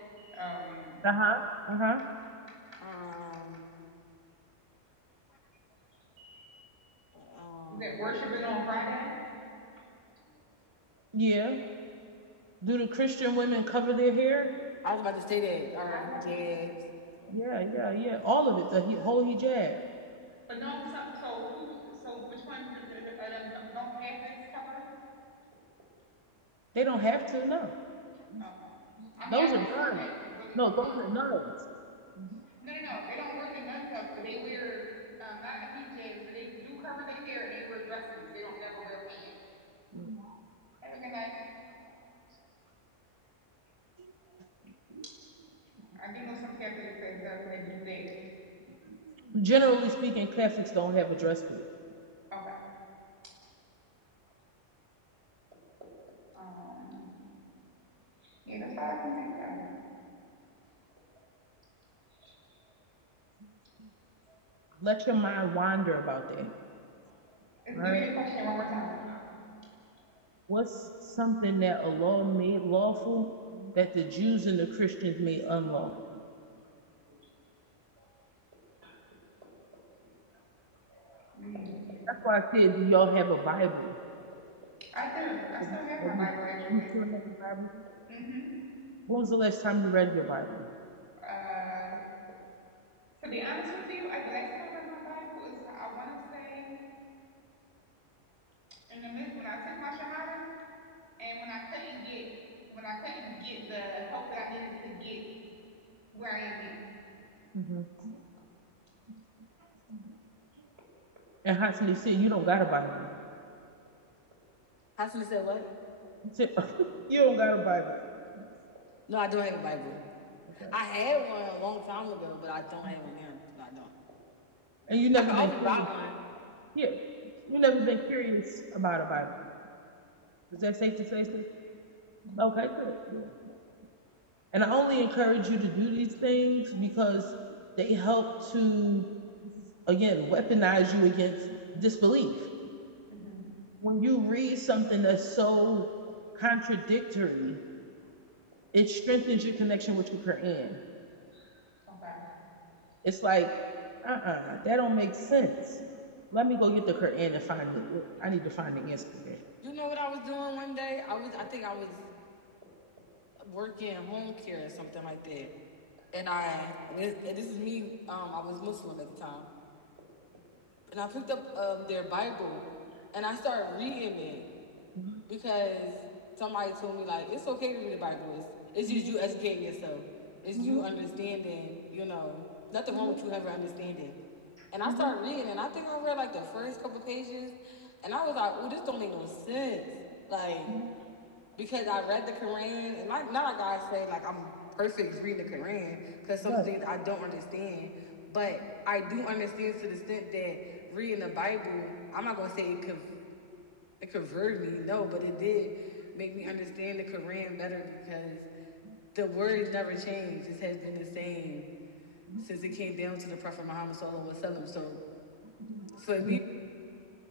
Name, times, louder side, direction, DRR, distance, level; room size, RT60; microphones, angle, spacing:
voice 1, 0.2-1.0 3.5-3.6 6.2-6.5 7.7-9.2 10.2-10.3 15.8-16.4 20.5-24.8 28.4-28.8 29.1-31.0 32.6-34.8 35.2-39.4 40.8-42.0 46.0-48.1 52.3-52.6 56.3-57.1 58.2-59.7 62.2-62.3 64.3-64.4 67.6-69.3 77.1-77.2 78.0-78.1 78.8-79.0 80.9-82.0 84.9-87.0 88.1-88.5 91.2-92.0 93.2-96.8 98.9-100.5 101.2-102.3 102.7-105.2 106.1-106.8 123.1-123.2 143.1-143.5 148.0-148.1 151.1-152.2 184.6-184.7, equal, 50° right, -2 dB, 7.1 m, -39 dB
voice 2, 1.0-2.1 11.1-11.6 12.6-14.5 17.3-19.8 26.7-27.7 28.3-28.5 29.0-30.0 30.5-31.5 32.2-32.4 39.9-40.4 44.0-44.1 44.9-45.0 48.8-51.6 63.8-63.9 64.8-66.5 67.8-68.0 70.5-75.9 82.2-84.0 86.0-86.3 86.7-87.8 89.1-90.7 107.5-108.2 109.9-110.1 111.4-113.1 116.3-118.0 118.3-118.5 120.6-120.7 122.8-122.9 124.9-125.9 126.7-127.0 127.5-129.4 130.5-131.4 132.2-133.3 134.5-137.3 137.8-139.1 139.4-141.4 141.7-142.5 143.8-145.9 146.3-147.6 148.7-150.8 153.0-153.5 154.0-155.8 156.3-159.4 175.0-175.2 178.9-179.1 180.5-180.8 182.9-183.2 184.8-185.1 190.7-190.9 196.4-196.7 206.4-206.5 212.3-212.5 215.6-216.0 216.3-216.4, right 2 dB, 25° right, 5 dB, 0.8 m, -28 dB
voice 3, 2.8-3.7 7.1-8.0 14.8-16.7 17.2-17.3 115.0-115.7 119.1-120.0 120.5-123.9 125.3-126.2 159.6-162.0 163.4-165.5 166.1-169.5 170.9-172.6 173.1-174.5 175.3-176.0 176.4-178.5 178.7-180.1 180.4-184.2 184.7-189.9 190.3-190.7 191.6-203.1 204.0-208.4 209.2-211.7 212.4-215.0 215.9-216.4, left 4 dB, 85° left, 4 dB, 2.3 m, -35 dB
29.0 x 20.5 x 9.6 m, 2.4 s
omnidirectional pair, 1.3 m